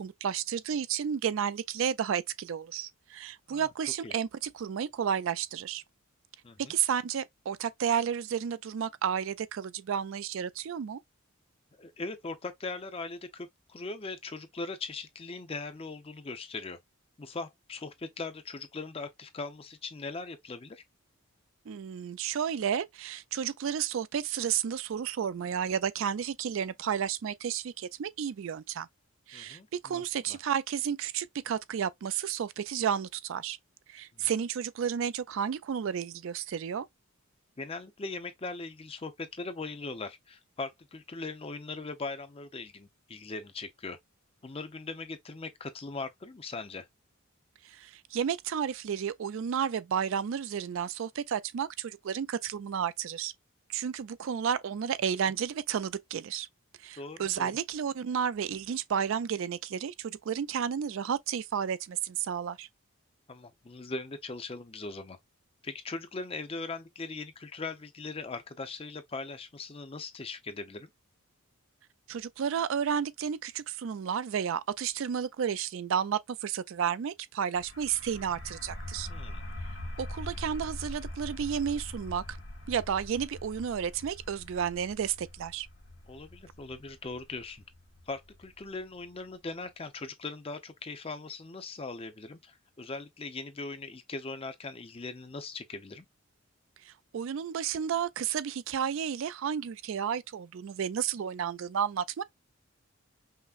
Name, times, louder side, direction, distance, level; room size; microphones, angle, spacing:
voice 1, 0.0-5.8 6.7-11.0 21.7-28.9 29.3-33.6 33.9-36.9 47.6-53.3 53.7-56.5 56.8-62.7 72.1-79.1 80.0-82.4 82.7-85.7 96.8-102.2, right 8 dB, 60° right, 0.3 m, -32 dB
voice 2, 6.4-6.8 11.7-16.8 17.2-20.8 29.3-30.4 34.1-34.2 37.6-44.0 44.4-46.9 55.3-55.4 57.0-57.5 63.3-65.2 65.6-70.9 79.1-79.4 86.1-87.6 88.1-96.0, left 3 dB, 25° left, 0.5 m, -40 dB
sound 1, 77.5-89.0, left 1 dB, 70° left, 1.8 m, -43 dB
5.7 x 2.1 x 2.4 m
head